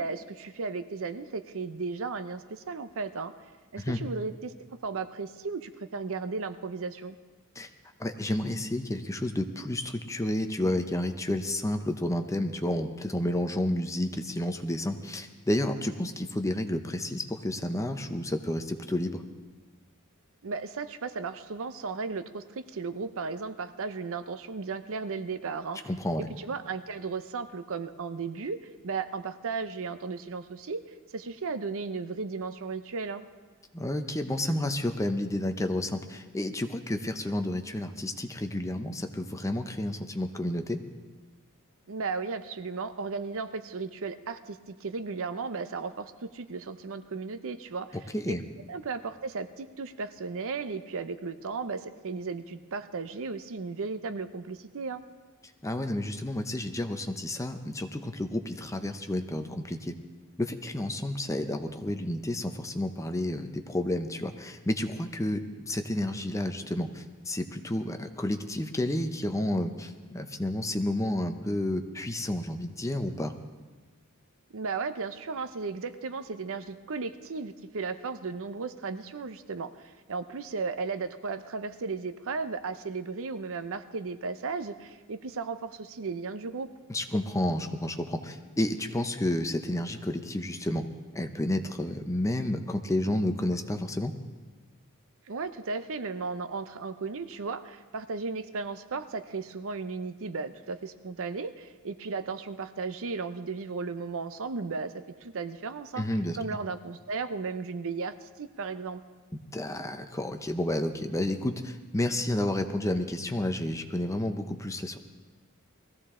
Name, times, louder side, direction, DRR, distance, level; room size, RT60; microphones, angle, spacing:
voice 1, 0.0-3.3 3.7-7.2 20.4-25.8 26.4-30.8 31.1-33.2 41.9-48.0 48.3-48.4 48.7-55.0 74.5-86.7 95.3-106.0 106.4-109.0, right 4 dB, 65° right, 11 dB, 0.7 m, -35 dB
voice 2, 8.0-19.2 25.9-26.3 33.7-40.8 48.1-48.4 55.6-59.9 60.4-73.3 86.9-90.8 91.1-94.1 106.0-106.4 109.5-115.0, left 1 dB, 15° left, 7 dB, 0.7 m, -30 dB
20.5 x 15.0 x 3.7 m, 1.4 s
head